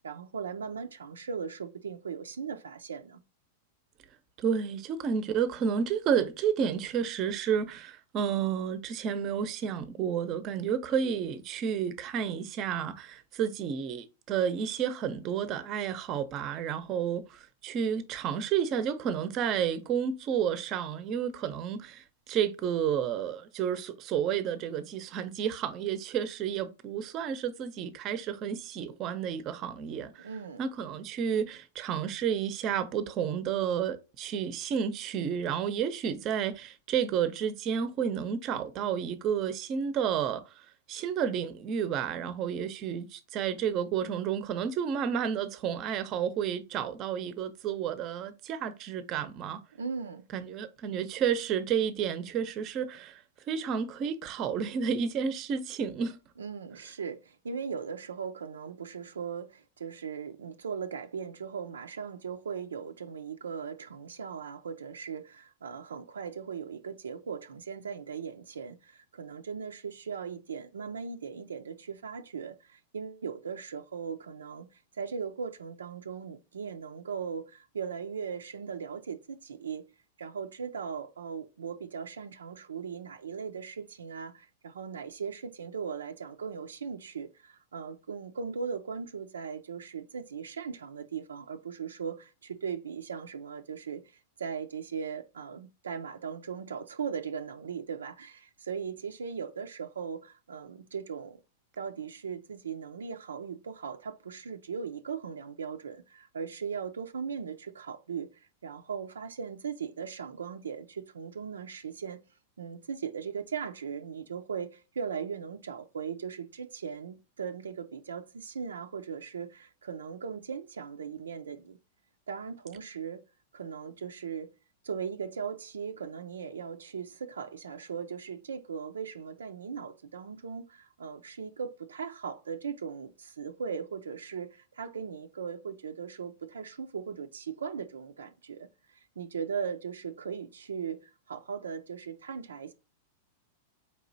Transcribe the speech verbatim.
然后后来慢慢尝试了，说不定会有新的发现呢。对，就感觉可能这个这点确实是，嗯，之前没有想过的，感觉可以去看一下自己的一些很多的爱好吧，然后去尝试一下，就可能在工作上，因为可能这个就是所所谓的这个计算机行业，确实也不算是自己开始很喜欢的一个行业。那嗯。可能去尝试一下不同的去兴趣，然后也许在这个之间会能找到一个新的新的领域吧。然后也许在这个过程中，可能就慢慢的从爱好会找到一个自我的价值感嘛。嗯。感觉感觉确实这一点确实是非常可以考虑的一件事情。嗯，是，因为有的时候可能不是说，就是你做了改变之后，马上就会有这么一个成效啊，或者是呃很快就会有一个结果呈现在你的眼前，可能真的是需要一点慢慢一点一点的去发掘，因为有的时候可能在这个过程当中，你也能够越来越深的了解自己，然后知道哦，我比较擅长处理哪一类的事情啊。然后哪一些事情对我来讲更有兴趣，呃，更更多的关注在就是自己擅长的地方，而不是说去对比像什么就是在这些呃代码当中找错的这个能力，对吧？所以其实有的时候，嗯、这种到底是自己能力好与不好，它不是只有一个衡量标准，而是要多方面的去考虑，然后发现自己的闪光点，去从中呢实现。嗯，自己的这个价值，你就会越来越能找回，就是之前的那个比较自信啊，或者是可能更坚强的一面的你。当然，同时可能就是作为一个娇妻，可能你也要去思考一下，说就是这个为什么在你脑子当中，呃，是一个不太好的这种词汇，或者是它给你一个会觉得说不太舒服或者奇怪的这种感觉。你觉得就是可以去好好的就是探查一下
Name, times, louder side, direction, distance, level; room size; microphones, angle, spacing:
voice 1, 0.0-3.2 30.2-30.6 49.7-50.3 56.4-79.8 80.2-101.4 101.8-112.2 112.6-121.8 122.3-123.2 123.5-124.5 124.8-142.7, right 6 dB, 90° right, 0.4 m, -38 dB
voice 2, 4.4-30.3 30.6-40.4 40.9-49.6 50.3-56.2, right 8 dB, 40° right, 0.6 m, -31 dB
4.6 x 3.0 x 2.7 m
hypercardioid pair, 115°, 0 cm